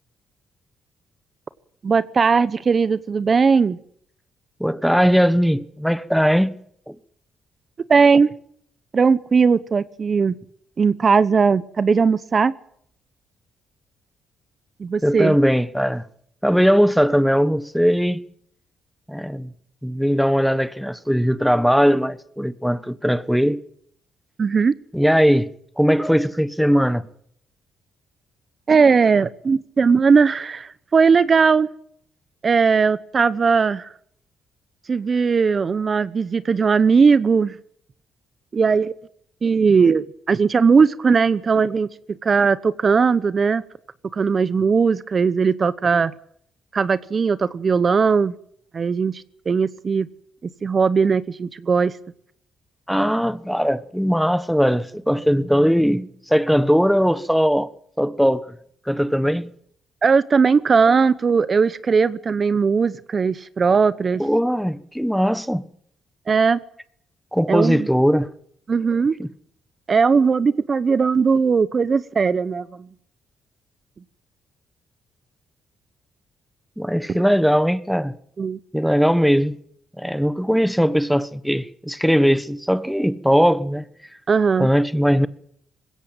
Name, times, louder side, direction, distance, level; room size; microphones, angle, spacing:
voice 1, 1.8-3.8 7.9-8.3 8.9-10.3 10.8-12.5 14.8-15.4 24.4-24.7 28.7-31.7 32.4-33.9 34.9-37.6 38.5-38.9 39.4-43.6 44.1-46.1 46.7-48.3 48.7-50.1 50.6-51.9 60.0-64.2 66.3-66.6 67.5-67.9 68.7-69.1 69.9-72.9 78.4-78.6 84.3-84.7, right 5 dB, 40° right, 0.9 m, -18 dB
voice 2, 4.6-6.6 6.9-7.0 15.0-16.0 16.4-18.2 19.1-19.5 19.8-23.6 24.9-25.5 25.8-27.1 52.9-57.7 58.0-58.4 58.9-59.5 64.2-65.6 67.3-68.3 69.2-69.3 76.8-78.1 78.7-79.6 80.0-83.8 84.6-85.3, equal, ahead, 1.2 m, -19 dB
21.0 x 16.5 x 8.9 m
cardioid pair, 90°, 0 cm